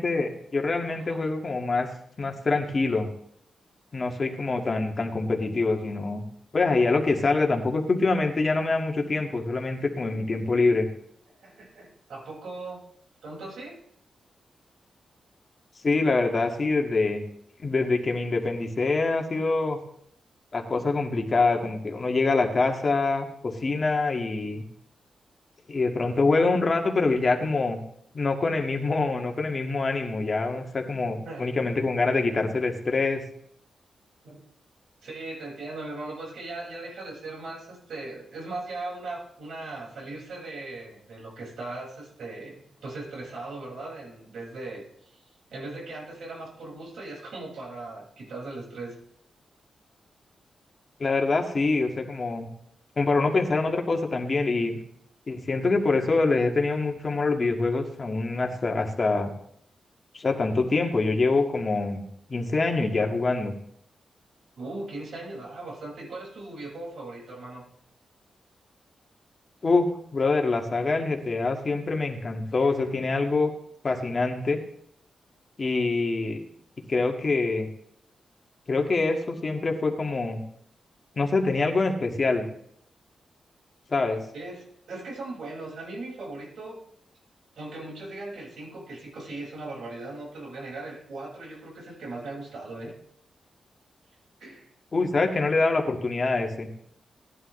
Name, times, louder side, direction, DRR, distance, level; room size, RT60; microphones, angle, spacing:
voice 1, 0.0-1.9 2.2-3.1 3.9-6.2 6.5-10.9 15.8-17.2 17.6-19.8 20.5-24.6 25.7-27.8 28.1-33.2 51.0-52.5 53.0-54.8 55.3-59.3 60.1-62.0 62.3-63.5 69.6-73.5 73.8-74.6 75.6-76.4 76.9-77.7 78.7-80.4 81.2-82.5 83.9-84.2 94.9-96.7, left 3 dB, 40° left, 3 dB, 2.0 m, -25 dB
voice 2, 11.4-12.9 13.2-13.8 31.2-31.5 34.2-34.4 35.0-45.2 45.5-48.9 64.6-67.6 72.5-72.7 73.9-74.0 84.3-86.8 87.5-92.9 94.4-94.7, right 2 dB, 80° right, -2 dB, 5.7 m, -39 dB
18.0 x 11.0 x 3.3 m, 0.69 s
cardioid pair, 100°, 0 cm